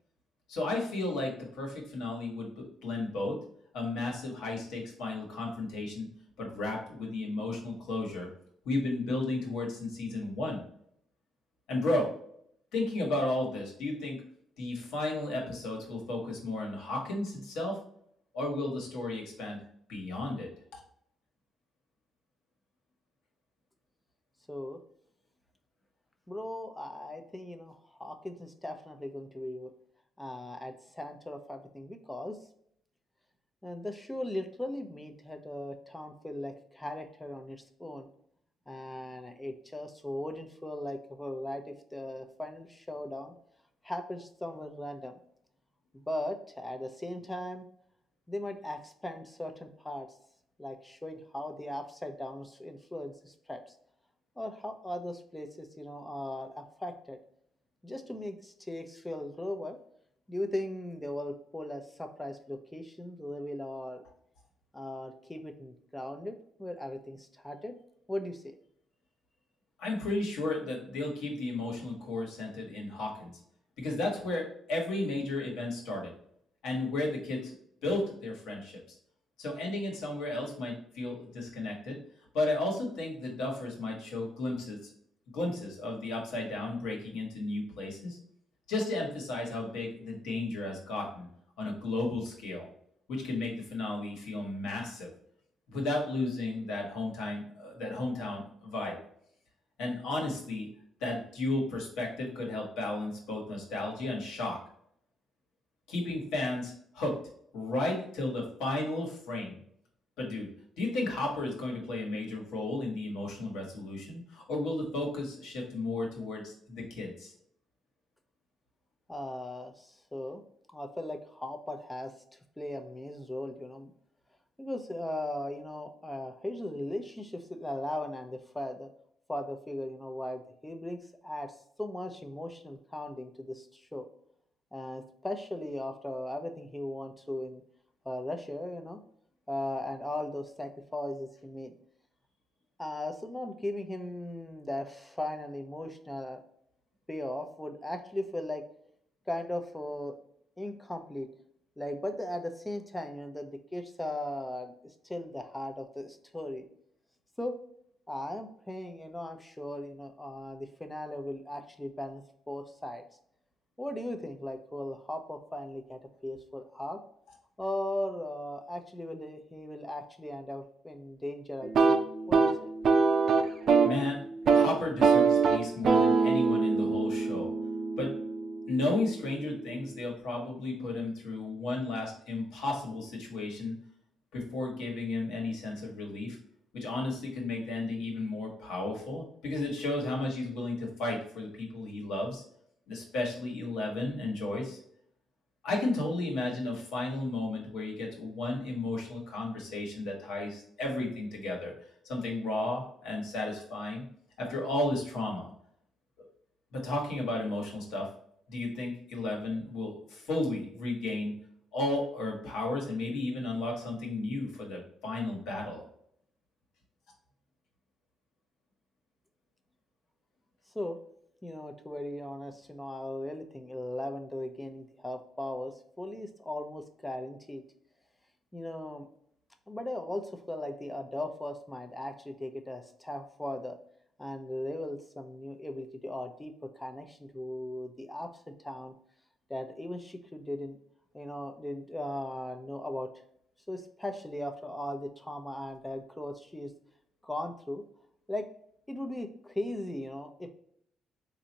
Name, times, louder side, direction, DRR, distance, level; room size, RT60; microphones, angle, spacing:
voice 1, 0.5-3.4 3.7-6.1 6.4-8.3 8.6-10.6 11.7-12.1 12.7-14.2 14.6-17.8 18.3-19.6 19.9-20.8 69.8-73.3 73.8-76.1 76.6-77.5 77.8-78.8 79.4-82.0 82.3-84.9 85.3-88.2 88.7-91.3 91.6-92.7 93.1-95.1 95.7-99.0 99.8-100.7 101.0-104.6 105.9-107.2 107.5-109.6 110.2-110.5 110.8-117.3 173.8-174.2 174.5-177.5 178.0-178.1 178.7-183.7 184.3-186.4 186.7-192.4 192.9-194.8 195.6-201.7 202.0-204.0 204.4-205.5 206.2-206.3 206.7-208.1 208.5-211.4 211.7-215.8, left 2 dB, 85° left, 0 dB, 1.4 m, -33 dB
voice 2, 24.5-24.8 26.3-29.7 30.2-32.4 33.6-38.1 38.7-43.3 43.8-45.2 45.9-47.7 48.3-50.1 50.6-53.6 54.4-57.2 57.8-59.8 60.3-64.0 64.7-67.8 68.1-68.5 119.1-120.4 120.7-122.1 122.6-123.9 124.6-128.9 129.3-134.1 134.7-137.6 138.0-139.0 139.5-141.7 142.8-146.4 147.1-148.6 149.3-150.2 150.6-151.3 151.8-156.7 157.4-157.6 158.1-163.0 163.8-167.0 167.6-172.7 220.7-221.0 221.4-227.6 228.5-229.1 229.7-233.8 234.2-238.9 239.5-240.8 241.1-243.1 243.7-246.7 247.2-247.8 248.3-248.5 248.9-250.5, left 1 dB, 10° left, 5 dB, 0.6 m, -38 dB
sound 1, 171.6-174.0 174.3-174.7 175.0-178.9, right 5 dB, 60° right, 0.5 m, -24 dB
4.0 x 2.6 x 2.9 m, 0.66 s
cardioid pair, 90°, 0 cm